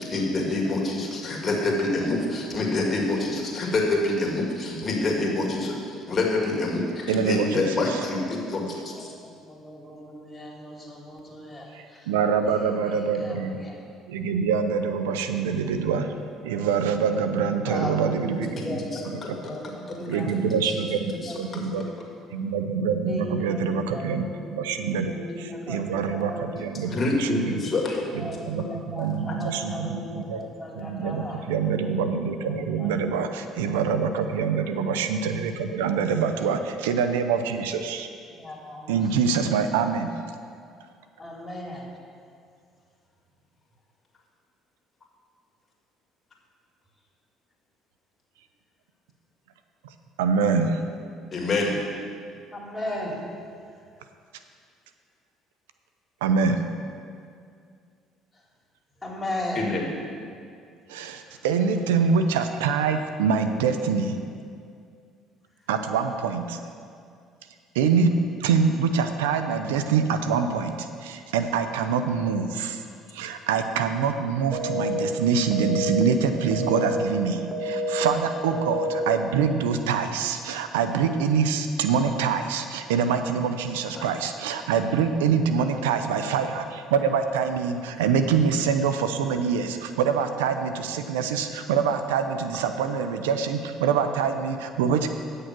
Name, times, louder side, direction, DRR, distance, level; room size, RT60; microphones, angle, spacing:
voice 1, 0.0-5.8 6.1-9.0 18.5-18.7 20.1-20.2 20.6-20.7 21.2-21.3 26.8-28.0 51.3-51.8 59.5-59.8 83.9-84.1, left 2 dB, 35° left, -1 dB, 2.2 m, -26 dB
voice 2, 3.0-3.3 5.4-5.6 8.2-8.3 8.7-9.1 9.5-12.1 12.5-13.8 17.6-21.4 21.7-21.9 22.9-24.5 25.0-26.5 27.3-27.8 28.1-31.5 32.8-33.6 34.0-34.3 35.9-36.1 38.4-39.7 41.2-41.9 52.5-53.3 59.0-59.7 61.3-61.4 85.4-86.1, left 1 dB, 15° left, -2 dB, 2.7 m, -38 dB
voice 3, 7.1-8.0 11.7-13.6 14.1-16.1 16.4-18.5 19.3-19.4 20.1-21.9 22.3-24.3 24.5-25.1 25.7-27.5 28.1-30.4 30.8-31.2 31.5-38.1 38.9-40.1 50.2-50.8 56.2-56.6 60.9-64.2 65.7-66.6 67.7-68.1 68.4-72.8 73.1-95.1, right 6 dB, 90° right, 8 dB, 0.5 m, -25 dB
Busy Signal, 74.5-75.0 75.5-76.0 76.5-77.0 77.5-78.0 78.5-79.0, equal, 35° right, 1.1 m, -28 dB
9.2 x 6.6 x 6.0 m, 2.3 s
supercardioid pair, 70°, 0 cm